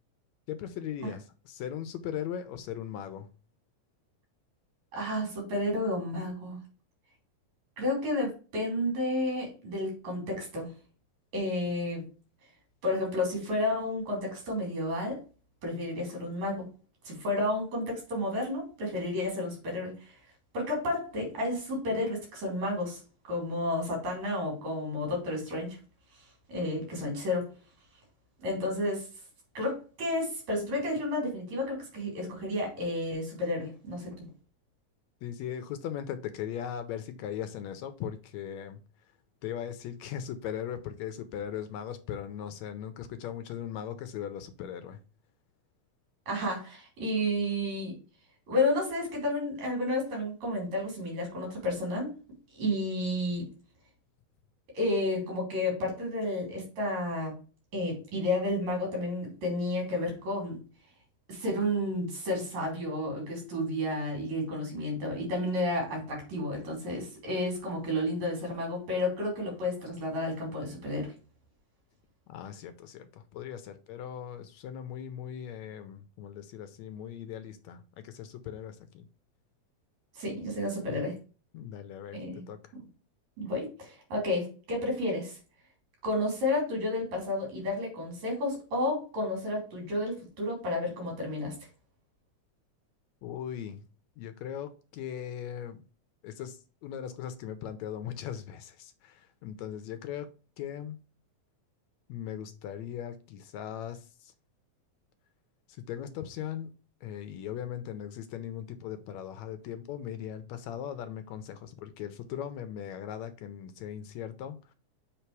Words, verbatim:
¿Qué Ah, preferirías? ¿Ser un superhéroe o ser un mago? ah, superhéroe o mago. Creo que depende del contexto. Eh, por ejemplo, si fuera un contexto medieval, preferiría ser un mago. Si fuera un contexto moderno, preferiría ser un superhéroe. Porque aparte hay superhéroes que son magos, como Satana o como Doctor Strange, eh, que son hechiceros. Entonces, creo que es, pero si tuviera que elegir una definitiva, creo que es que escogería eh, superhéroe, no sé tú. Sí, sí, justamente te quería ver si caías en eso porque te iba a decir que es superhéroe porque hay superhéroes magos, pero no sé, nunca he escuchado mucho de un mago que se vuelva superhéroe. Ajá, y bueno, no sé, es que también alguna vez también comenté algo similar con otra persona y eh, como que parte de esta eh, idea del mago también tenía que ver con ser un ser sabio que estudia y el conocimiento y también era atractivo, entonces es como que lo lindo de ser mago, pero creo que lo puedes trasladar al campo de superhéroe. Ah, cierto, cierto, podría ser, pero suena muy, muy, eh, como decir así, muy idealista. Hay que ser superhéroes aquí. Sí, yo soy una superhéroe. Dale, a ver, te Eh, toca. Voy. Ok, ¿qué prefieres? ¿Conocer a tu yo del pasado y darle consejos o conocer a tu yo del futuro para ver cómo terminaste? Uy, yo creo que esta es una de las cosas que me he planteado muchas veces. Entonces, yo creo que me gustaría quizás, si tengo esta opción, eh, y obviamente no existe ningún tipo de paradoja de tiempo, me iría al pasado a darme consejos, porque el futuro me, me agrada que sea incierto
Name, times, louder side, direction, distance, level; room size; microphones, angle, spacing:
voice 1, 0.5-3.3 35.2-38.8 39.4-45.0 72.3-79.1 80.9-81.0 81.5-82.7 93.2-93.8 94.2-95.8 96.2-100.3 100.6-101.0 102.1-104.3 105.7-106.7 107.0-114.7, left 9 dB, 75° left, 1.9 m, -39 dB
voice 2, 4.9-6.6 7.8-10.7 11.3-12.1 12.8-15.2 15.6-16.7 17.0-20.2 20.5-23.0 23.3-25.8 26.5-27.5 28.4-29.1 29.5-34.3 46.3-48.0 48.5-52.1 52.5-53.5 54.7-57.4 57.7-60.6 61.3-71.1 80.1-81.2 82.1-82.4 83.4-85.4 86.0-91.6, left 1 dB, 70° right, 4.3 m, -31 dB
6.9 x 3.6 x 4.6 m
omnidirectional pair, 3.4 m